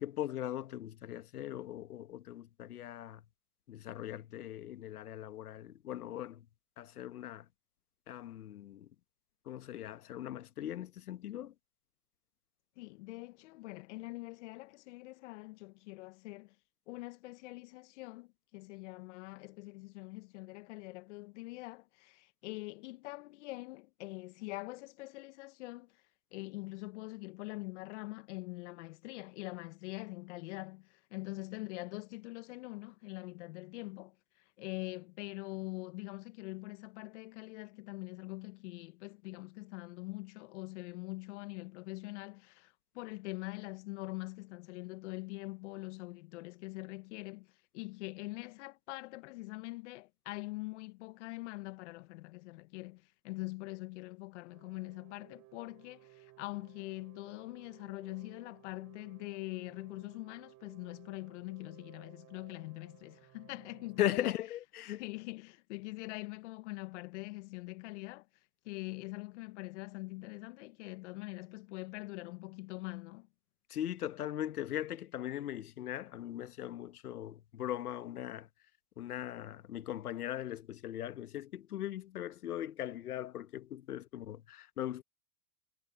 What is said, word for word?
¿qué posgrado te gustaría hacer o, o, o te gustaría desarrollarte en el área laboral? Bueno, bueno hacer una, um, ¿cómo sería? ¿Hacer una maestría en este sentido? Sí, de hecho, bueno, en la universidad a la que estoy egresada, yo quiero hacer una especialización que se llama especialización en gestión de la calidad y la productividad. Eh, y también, eh, si hago esa especialización, eh, incluso puedo seguir por la misma rama en la maestría, y la maestría es en calidad. Entonces tendría dos títulos en uno, en la mitad del tiempo. Eh, pero digamos que quiero ir por esa parte de calidad, que también es algo que aquí, pues digamos que está dando mucho o se ve mucho a nivel profesional, por el tema de las normas que están saliendo todo el tiempo, los auditores que se requieren, y que en esa parte precisamente hay muy poca demanda para la oferta que se requiere. Entonces por eso quiero enfocarme como en esa parte, porque aunque todo mi desarrollo ha sido en la parte de recursos humanos, pues no es por ahí por donde quiero seguir. A veces creo que la gente me estresa. Entonces, sí, sí quisiera irme como con la parte de gestión de calidad, que es algo que me parece bastante interesante y que de todas maneras pues puede perdurar un poquito más, ¿no? Sí, totalmente. Fíjate que también en medicina a mí me hacía mucho broma una, una, mi compañera de la especialidad me decía, es que tú debiste haber sido de calidad, porque justo es como, me gusta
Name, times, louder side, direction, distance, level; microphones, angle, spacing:
voice 1, 0.0-3.2 3.7-6.4 6.8-7.5 8.1-8.9 9.4-11.5 64.0-65.0 73.7-78.5 79.0-85.0, left 12 dB, 75° left, 1.5 m, -39 dB
voice 2, 12.8-16.5 16.9-26.0 26.3-64.3 64.9-68.3 68.6-73.3, left 23 dB, 50° left, 1.4 m, -44 dB
sound 1, 54.5-64.4, right 19 dB, 35° right, 5.5 m, -60 dB
hypercardioid pair, 120°, 45 cm